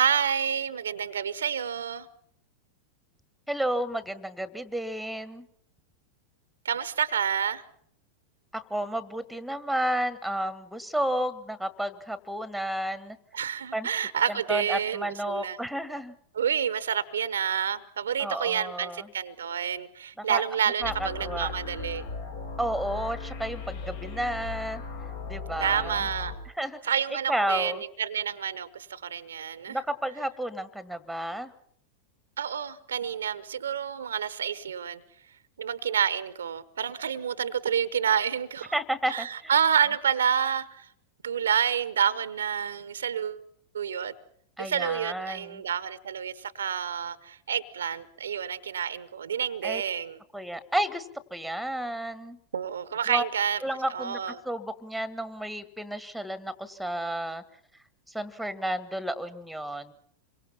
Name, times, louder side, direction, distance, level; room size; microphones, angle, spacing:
voice 1, 0.0-2.1 6.6-7.6 13.3-15.6 16.3-22.0 25.6-26.4 26.8-29.8 32.4-35.0 35.6-38.7 39.1-40.9 41.2-43.4 43.7-44.1 44.6-50.2 52.5-53.6 53.9-54.4, right 8 dB, 65° right, 1.1 m, -29 dB
voice 2, 3.5-5.5 8.5-13.2 13.7-13.9 14.3-16.1 18.2-19.1 20.2-20.4 20.8-21.5 22.6-24.8 25.2-26.1 26.6-26.8 27.1-27.8 29.7-31.5 38.7-39.5 44.6-45.6 49.6-49.8 50.3-52.4 53.1-53.2 53.6-57.4 58.1-59.9, right 1 dB, ahead, 1.6 m, -32 dB
sound 1, 20.8-26.4, left 5 dB, 60° left, 5.0 m, -37 dB
27.0 x 23.5 x 5.8 m
figure-of-eight pair, 90°, 0 cm